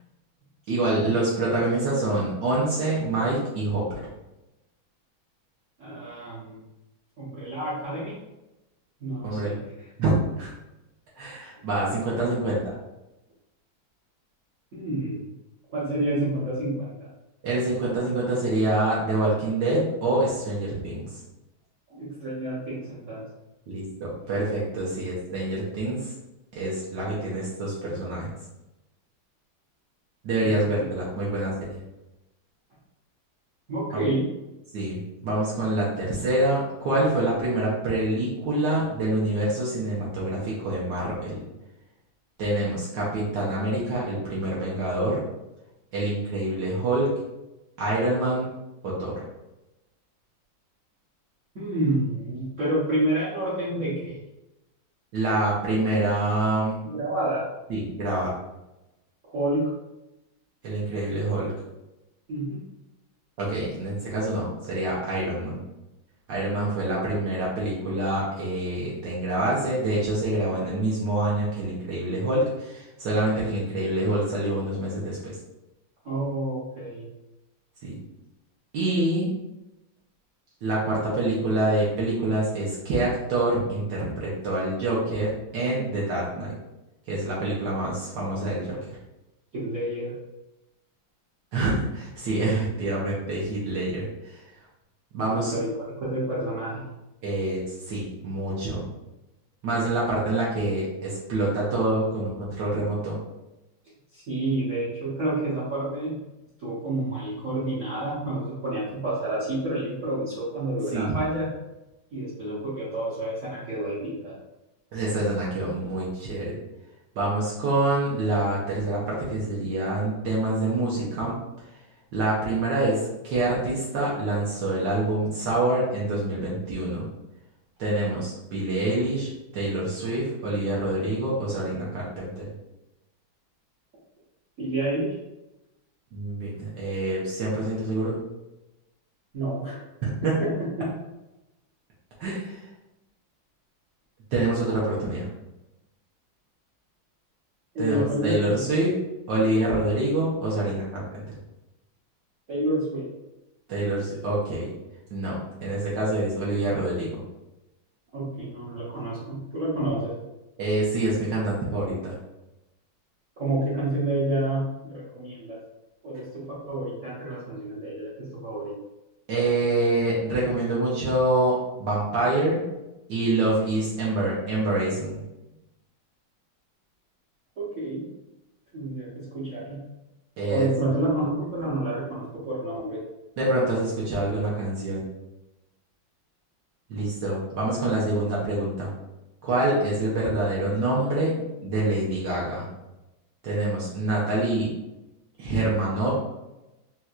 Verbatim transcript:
Igual, los protagonistas son Once, Mike y Hopper. Umbrella Academy. No lo Hombre, sé. va, cincuenta-cincuenta. Hmm, ¿Cuál sería el cincuenta-cincuenta? El cincuenta-cincuenta sería The Walking Dead o Stranger Things. Stranger Things, entonces. Listo, perfecto. Sí, Stranger Things es la que tiene estos personajes. Deberías vértela, muy buena serie. Ok. Vamos, sí, vamos con la tercera. ¿Cuál fue la primera película del universo cinematográfico de Marvel? Tenemos Capitán América, el primer Vengador, El Increíble Hulk, Iron Man o Thor. Hmm, pero primera en orden de qué? La primera, Grabada. sí, grabada, Hulk. El Increíble Hulk. Ujú. Ok, en este caso no, sería Iron Man. Iron Man fue la primera película eh, en grabarse. De hecho, se grabó en el mismo año que El Increíble Hulk, solamente que El Increíble Hulk salió unos meses después. Ok. Sí. Y la cuarta película de películas es ¿qué actor interpretó al Joker en The Dark Knight? Que es la película más famosa del Joker. Heath Ledger. Sí, efectivamente, Heath Ledger. Vamos, Súper icónico ese personaje. eh, sí, mucho. Más en la parte en la que explota todo con un control remoto. Sí, de hecho creo que esa parte estuvo como mal coordinada. No se suponía que pasara así, pero él improvisó cuando vio la Sí, falla y después ocurrió todo eso. Esa escena quedó épica. esa escena quedó muy chévere. Vamos con la tercera parte que serían temas de música. La primera es ¿qué artista lanzó el álbum Sour en dos mil veintiuno? Tenemos Billie Eilish, Taylor Swift, Olivia Rodrigo o Sabrina Carpenter. Billie Eilish, Bien, eh, cien por ciento seguro. no. Tenemos otra oportunidad. Eh, Tenemos ¿cuál es la Taylor segunda? Swift, Olivia Rodrigo o Sabrina Carpenter. Taylor Swift. Taylor Swift, ok. No, en este caso es Olivia Rodrigo. Ok, no, no la conozco. ¿Tú la conoces? Eh, sí, es mi cantante favorita. ¿Cómo qué canción de ella recomiendas? ¿Cuál es tu fa- favorita entre las canciones de ella, ya que es tu favorita? Eh, recomiendo mucho Vampire y Love is Embar- Embarrassing. Ok, tendría que escucharla. O de Es, pronto la conozco, pero no la reconozco por nombre. de pronto has escuchado alguna canción. Listo, vamos con la segunda pregunta. ¿Cuál es el verdadero nombre de Lady Gaga? Tenemos Natalie Hermanov,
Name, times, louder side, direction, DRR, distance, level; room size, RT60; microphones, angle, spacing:
voice 1, 0.7-4.0 9.2-9.5 10.0-10.5 11.2-12.7 17.4-21.2 23.7-26.1 26.5-28.3 30.2-31.5 33.9-34.1 34.7-41.4 42.4-45.2 45.9-47.1 47.8-48.5 48.8-49.2 55.1-56.8 57.7-58.3 60.6-61.5 63.4-65.6 66.3-75.4 77.8-78.0 78.7-79.3 80.6-86.5 87.1-88.8 91.5-94.4 95.1-95.5 97.2-98.8 99.6-103.2 110.9-111.1 114.9-116.6 117.2-121.4 122.1-127.0 127.8-132.5 136.1-138.2 140.0-140.3 142.2-142.6 144.3-145.3 147.8-148.9 149.3-151.2 153.7-154.7 155.1-157.2 160.6-162.2 169.3-172.6 173.1-175.2 180.4-180.7 183.4-185.0 186.9-188.9 189.4-192.7 193.4-194.7 195.4-196.2, right 2 dB, 70° right, -6 dB, 1.3 m, -26 dB
voice 2, 5.8-6.6 7.2-8.2 9.0-9.6 14.7-15.2 15.7-17.1 21.9-23.2 30.4-30.7 33.7-34.3 51.5-54.2 56.8-57.4 59.3-59.7 62.3-62.6 76.0-77.1 89.5-90.1 95.3-96.8 104.1-106.2 106.6-111.5 112.1-114.4 134.6-135.1 139.3-139.8 140.8-140.9 147.7-148.8 152.5-153.0 158.1-160.1 163.4-165.6 166.0-168.8 177.6-178.1 178.7-179.8 180.5-183.0, right 1 dB, 55° right, -10 dB, 1.0 m, -29 dB
4.2 x 2.2 x 2.4 m, 0.98 s
omnidirectional pair, 2.2 m